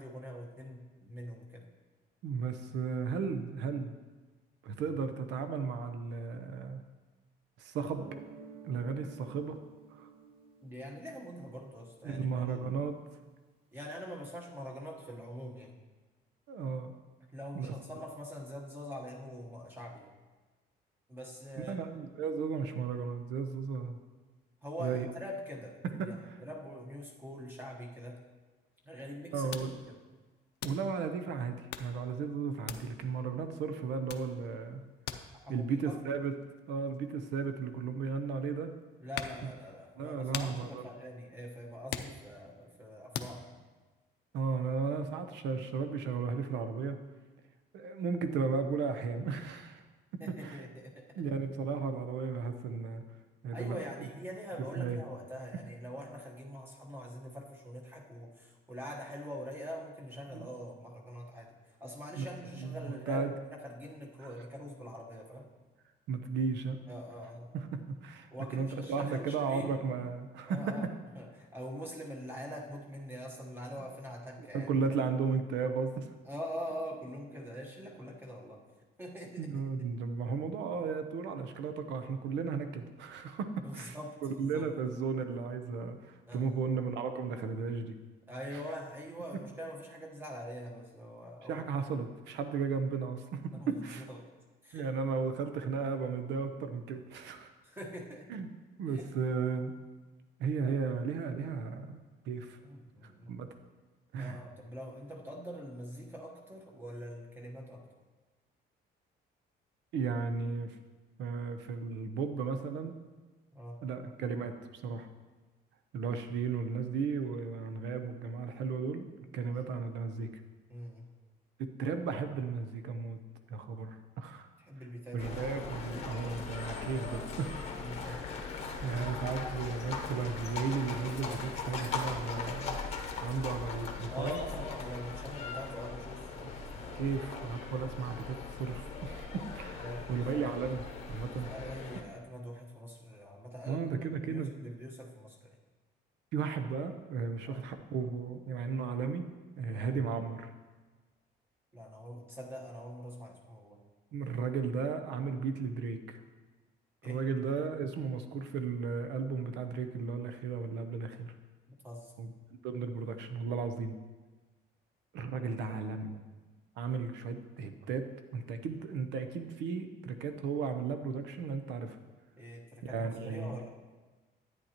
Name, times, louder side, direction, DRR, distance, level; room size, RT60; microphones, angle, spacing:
voice 1, 0.0-1.7 10.6-12.5 13.7-15.7 17.3-20.1 21.1-21.8 24.6-25.8 26.0-28.2 28.8-29.9 35.5-36.0 39.0-43.5 50.2-51.2 53.5-61.5 61.8-65.5 66.9-67.6 68.3-69.8 70.5-70.9 71.1-75.0 76.3-78.6 79.0-79.9 83.6-84.7 86.3-86.6 88.3-91.6 93.5-93.7 94.0-94.3 94.6-94.9 97.6-98.3 98.9-99.1 100.6-100.8 102.6-103.4 104.2-107.9 113.5-113.8 119.5-119.7 120.7-121.1 124.6-125.4 127.8-128.4 134.1-137.0 139.8-140.2 141.5-143.8 144.2-145.6 147.5-147.6 149.7-150.0 151.7-153.8 157.0-157.2 161.7-162.1 165.6-165.9 172.4-173.7, equal, 10° right, -1 dB, 1.1 m, -44 dB
voice 2, 2.2-3.9 4.6-6.8 7.6-8.1 8.6-9.6 9.9-10.1 12.0-13.0 16.5-16.9 17.5-17.7 21.6-24.0 24.8-25.1 25.8-26.4 29.3-29.7 30.6-34.8 35.5-36.3 36.7-38.7 39.4-39.5 40.0-40.8 44.3-47.0 47.7-49.8 50.1-50.6 51.2-53.0 53.4-54.1 54.6-55.0 60.3-60.5 62.2-62.3 62.6-63.3 66.1-66.8 67.5-70.9 74.4-76.1 79.4-84.0 84.2-87.9 88.5-88.6 91.5-94.1 94.7-97.5 98.3-98.5 98.8-99.7 100.4-102.6 103.0-103.5 104.1-104.4 109.9-110.8 111.2-113.0 113.8-115.1 115.9-120.3 121.6-123.2 123.5-124.5 125.1-127.7 128.0-128.3 128.8-132.8 133.2-134.4 136.4-136.5 136.9-141.5 143.7-144.5 146.3-149.3 149.6-150.5 154.1-156.2 157.0-161.3 162.2-162.3 162.6-164.0 165.1-166.2 166.8-168.1 168.3-172.0 172.8-173.6, right 5 dB, 80° right, 8 dB, 0.7 m, -35 dB
Guitar, 8.0-12.5, right 6 dB, 30° right, 0.7 m, -53 dB
sound 1, 28.7-28.9 29.1-29.2 29.5-30.2 30.6-31.1 31.6-32.1 32.6-33.3 33.6-33.8 34.1-38.3 38.7-39.5 39.9-42.6 43.1-43.4, left 9 dB, 70° left, 0.6 m, -42 dB
sound 2, 125.2-142.0, left 4 dB, 35° left, 0.8 m, -40 dB
10.5 x 9.5 x 2.9 m, 1.3 s
cardioid pair, 180°, 18 cm